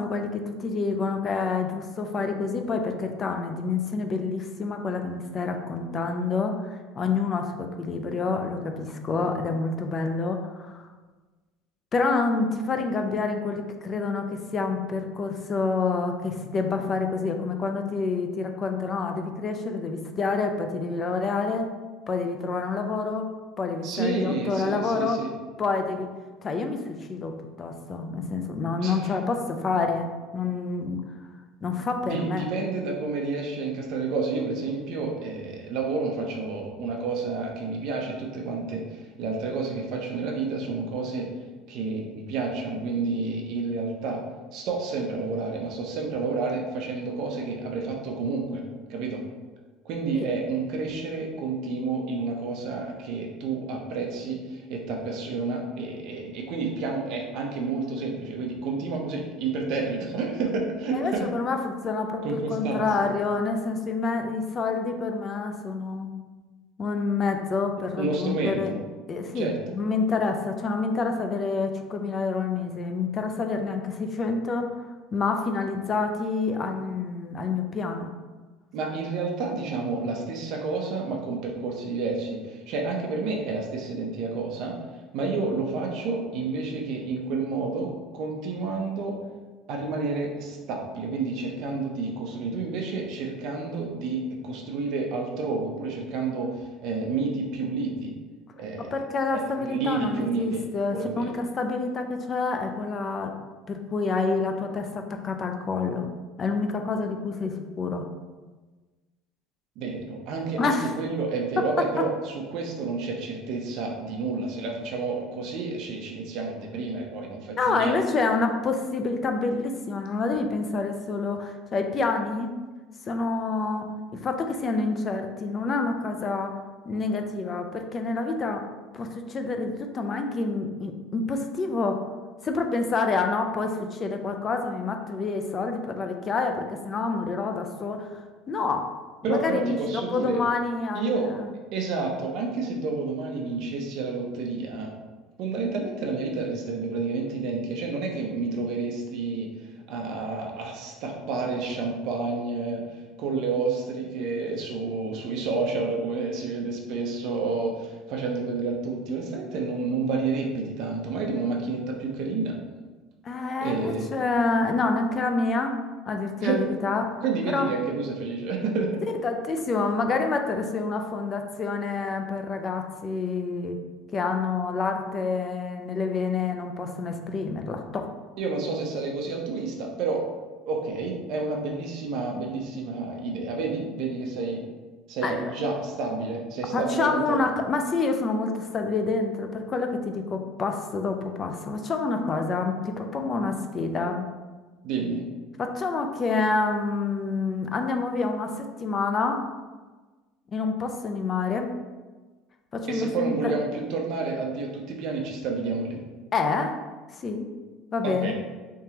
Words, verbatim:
quelli che tutti ti dicono che è giusto fare così, poi per carità è una dimensione bellissima quella che mi stai raccontando, ognuno ha il suo equilibrio, lo capisco ed è molto bello, però non ti fare ingabbiare in quelli che credono che sia un percorso che si debba fare così, è come quando ti, ti raccontano, no, devi crescere, devi studiare, poi ti devi laureare, poi devi trovare un lavoro, poi devi stare di Sì, otto ore al sì, sì, lavoro, sì. poi devi... Cioè io mi suicido piuttosto, nel senso no, non ce la posso fare, non, non fa per Di- me. Dipende da come riesci a incastrare le cose. Io, per esempio, eh, lavoro, faccio una cosa che mi piace e tutte quante le altre cose che faccio nella vita sono cose che mi piacciono. Quindi, in realtà, sto sempre a lavorare, ma sto sempre a lavorare facendo cose che avrei fatto comunque, capito? Quindi è Sì, un crescere continuo in una cosa che tu apprezzi e ti appassiona e, e- e quindi il piano è anche molto semplice, quindi continua così, imperterrito, e invece per me funziona proprio con il costanza. contrario, nel senso i, me- i soldi per me sono un mezzo per Uno strumento, raggiungere, eh, sì, certo. non mi interessa, cioè non mi interessa avere cinquemila euro al mese, mi interessa averne anche seicento, ma finalizzati al, al mio piano. Ma in realtà diciamo la stessa cosa, ma con percorsi diversi. Cioè, anche per me è la stessa identica cosa, ma io lo faccio invece che in quel modo, continuando a rimanere stabile, quindi cercando di costruire. Tu invece cercando di costruire altrove, oppure cercando eh, miti più liti, Ma eh, perché la ecco, stabilità lidi non più uniti, esiste, cioè l'unica probabilmente. stabilità che c'è è quella per cui hai la tua testa attaccata al collo, è l'unica cosa di cui sei sicuro. Vero, anche, anche quello è vero, vabbè, però su questo non c'è certezza di nulla, se la facciamo così ci, ci iniziamo a deprimere, poi non fai più No, invece niente. è una possibilità bellissima, non la devi pensare solo, cioè i piani sono, il fatto che siano incerti non è una cosa negativa, perché nella vita può succedere di tutto, ma anche in, in- in positivo. Sempre pensare a no, poi succede qualcosa, mi metto via i soldi per la vecchiaia perché sennò morirò da solo. No, Però, magari però ti inizi posso dire, dopodomani io, al... esatto, anche se dopodomani vincessi alla lotteria, fondamentalmente la mia vita resterebbe praticamente identica, cioè non è che mi troveresti a, a stappare il champagne eh, con le ostriche su- sui social, come si vede spesso, facendo credere a tutti. Onestamente non, non varierebbe di tanto, magari una macchinetta più carina. Eh, invece, E... no, neanche la mia, a dirti la verità, Quindi vedi che anche tu però sei felice. sì, tantissimo, magari mettere su una fondazione per ragazzi che hanno l'arte nelle vene e non possono esprimerla. Toh. Io non so se sarei così altruista, però ok, è una bellissima, bellissima idea. Vedi? Vedi che sei, sei già Eh, stabile, sei stabile facciamo dentro. una... co- Ma sì, io sono molto stabile dentro, per quello che ti dico passo dopo passo. Facciamo una cosa, ti propongo una sfida. Dimmi. Facciamo che mm, andiamo via una settimana in un posto di mare, E facendo se poi non vogliamo più sempre... tornare, addio a tutti i piani, ci stabiliamo lì. Eh? Sì, va Ok. bene.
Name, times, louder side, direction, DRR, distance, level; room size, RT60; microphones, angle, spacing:
voice 1, 0.0-10.8 11.9-21.7 22.1-25.3 25.6-26.1 26.4-31.0 31.6-32.5 50.1-50.3 60.9-62.2 62.5-66.1 66.8-68.7 69.1-74.7 75.1-78.1 98.8-103.4 103.7-106.1 106.4-108.1 110.6-110.9 117.6-122.5 123.1-126.5 126.9-128.6 128.9-132.0 132.4-138.9 139.2-141.5 163.2-165.8 166.1-167.2 167.5-167.7 169.2-173.8 174.1-178.1 185.2-185.5 186.7-194.3 195.6-199.5 200.5-201.7 202.7-203.5 206.3-206.8 207.2-207.5 207.9-208.3, left 4 dB, 25° left, 5 dB, 0.3 m, -28 dB
voice 2, 23.8-25.3 28.8-29.1 32.0-41.3 41.7-44.2 44.5-48.6 48.9-49.2 49.8-61.3 62.2-63.1 68.0-68.8 69.3-69.6 78.7-84.7 85.1-89.2 89.7-98.1 98.6-99.0 99.3-100.6 100.9-101.3 109.8-117.9 139.2-140.4 140.9-141.3 141.7-144.9 145.4-149.5 149.9-162.5 163.6-164.1 166.4-166.6 167.2-169.0 178.4-180.2 180.7-184.6 185.1-187.4 194.8-195.2 202.9-206.0 208.0-208.3, right 4 dB, 55° right, 1 dB, 0.6 m, -30 dB
3.6 x 2.8 x 2.8 m, 1.3 s
cardioid pair, 150°, 0 cm